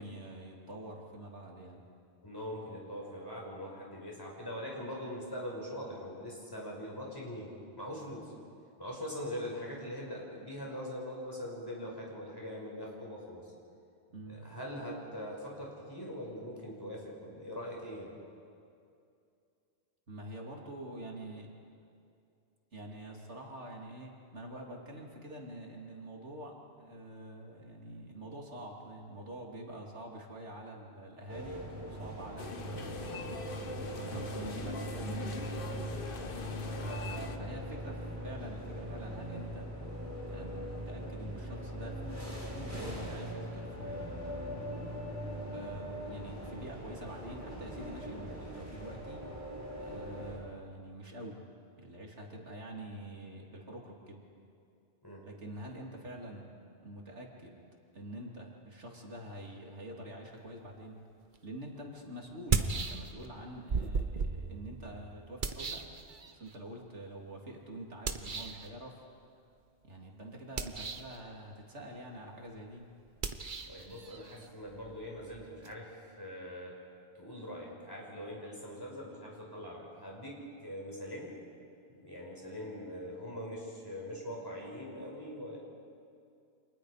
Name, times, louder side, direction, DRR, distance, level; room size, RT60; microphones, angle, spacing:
voice 1, 0.0-1.8 14.1-14.4 20.1-21.5 22.7-33.3 34.0-35.3 35.7-35.9 36.7-39.7 40.3-42.0 42.7-44.8 45.5-49.2 49.8-51.4 51.8-54.2 55.2-56.5 56.8-57.6 57.9-61.0 61.4-65.8 66.4-69.0 69.8-72.9, right 1 dB, 90° right, -1 dB, 3.2 m, -46 dB
voice 2, 2.2-7.5 7.8-8.3 8.8-13.5 14.3-18.2 36.8-37.1 55.0-55.2 73.7-76.8 77.1-81.4 81.9-85.6, equal, 20° left, -3 dB, 5.7 m, -42 dB
sound 1, 31.3-50.4, right 1 dB, 15° right, 5.0 m, -41 dB
sound 2, 32.4-37.4, left 5 dB, 55° left, 1.2 m, -42 dB
sound 3, 61.3-61.4 62.3-63.4 63.7-66.5 68.0-68.7 70.4-71.2 73.2-75.7, right 4 dB, 45° right, 1.2 m, -36 dB
29.5 x 26.5 x 5.1 m, 2.5 s
omnidirectional pair, 1.2 m